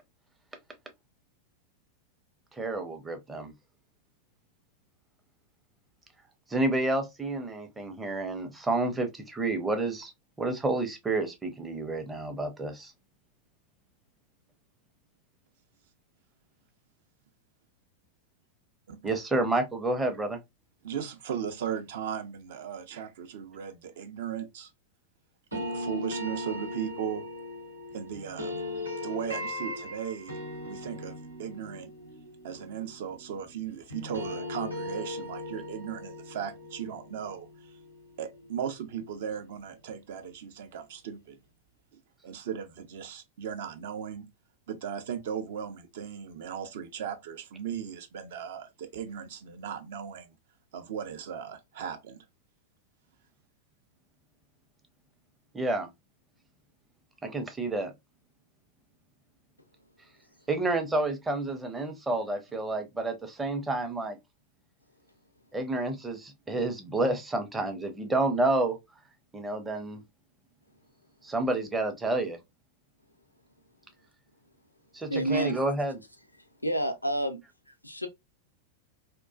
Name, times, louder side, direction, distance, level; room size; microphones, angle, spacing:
voice 1, 2.5-3.5 6.5-10.1 10.4-12.9 19.0-20.4 55.5-55.9 57.2-57.9 60.5-64.2 65.5-68.8 69.3-70.0 71.2-72.4 74.9-76.0, right 2 dB, 10° right, 0.6 m, -29 dB
voice 2, 20.8-24.7 25.5-27.2 27.9-28.6 29.0-31.9 32.4-37.8 38.2-41.4 42.2-44.2 44.7-50.3 50.7-52.2, right 8 dB, 55° right, 0.5 m, -37 dB
sound 1, 25.5-33.6 33.9-38.8, left 1 dB, 85° right, 0.9 m, -39 dB
voice 3, 75.1-75.6 76.6-77.4 77.7-78.1, right 1 dB, 90° left, 0.4 m, -29 dB
2.3 x 2.2 x 2.4 m
figure-of-eight pair, 90°, 0 cm